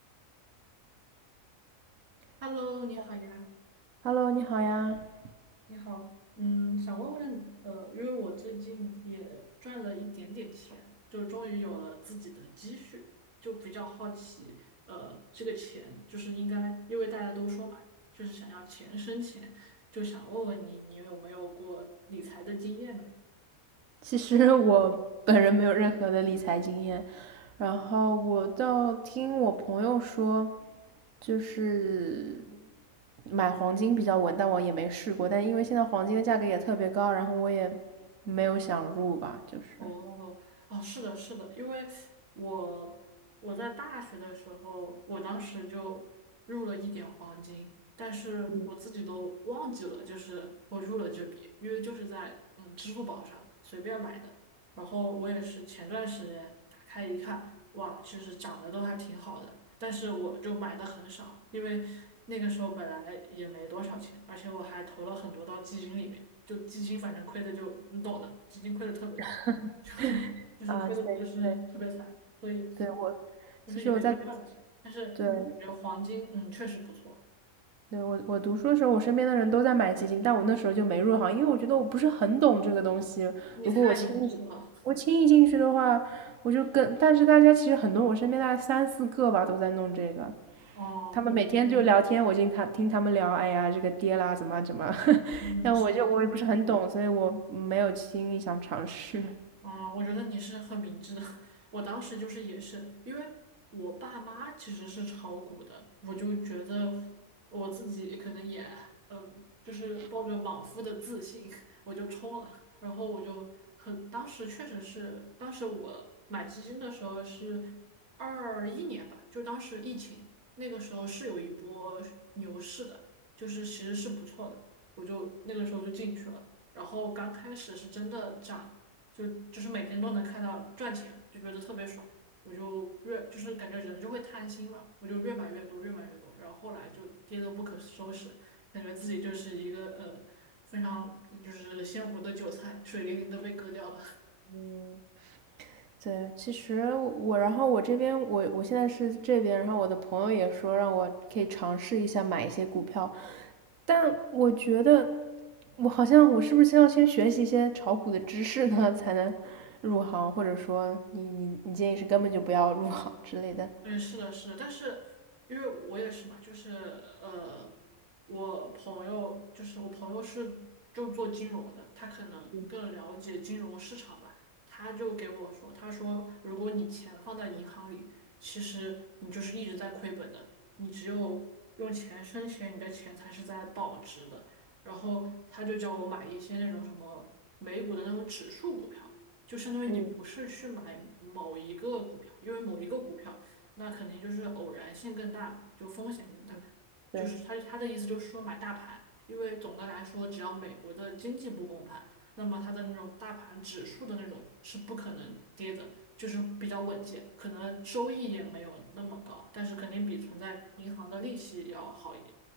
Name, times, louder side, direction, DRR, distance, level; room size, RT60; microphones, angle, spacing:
voice 1, 2.4-3.5 5.7-6.1 6.4-13.1 13.4-17.8 18.1-23.1 39.8-42.1 42.4-43.0 43.4-46.1 46.5-47.7 48.0-54.3 54.8-69.4 69.8-72.1 72.4-72.8 73.7-74.5 74.8-75.3 75.6-77.2 83.5-84.7 90.8-91.5 95.4-96.4 99.6-103.4 103.7-107.1 107.5-113.5 113.8-117.8 118.2-120.3 120.6-123.0 123.4-124.6 125.0-126.4 126.7-128.7 129.1-132.1 132.4-144.2 163.8-165.1 165.5-167.7 168.3-170.7 170.9-174.4 174.7-180.5 180.8-181.5 181.8-187.3 187.6-189.1 189.5-196.7 197.1-202.1 202.4-212.3, right 2 dB, 90° right, 3 dB, 2.1 m, -39 dB
voice 2, 4.0-5.0 24.0-30.5 31.2-32.6 33.3-37.8 38.3-39.9 48.5-48.7 69.2-69.7 70.0-70.3 70.7-71.5 72.8-73.2 73.8-74.2 75.2-75.5 77.9-84.4 84.8-90.4 91.1-99.4 144.5-145.0 145.6-153.5 153.9-155.1 155.8-163.8 172.5-172.7 189.9-190.1 197.1-197.3, right 7 dB, 70° right, 9 dB, 1.3 m, -27 dB
27.5 x 15.5 x 3.2 m, 1.2 s
omnidirectional pair, 1.5 m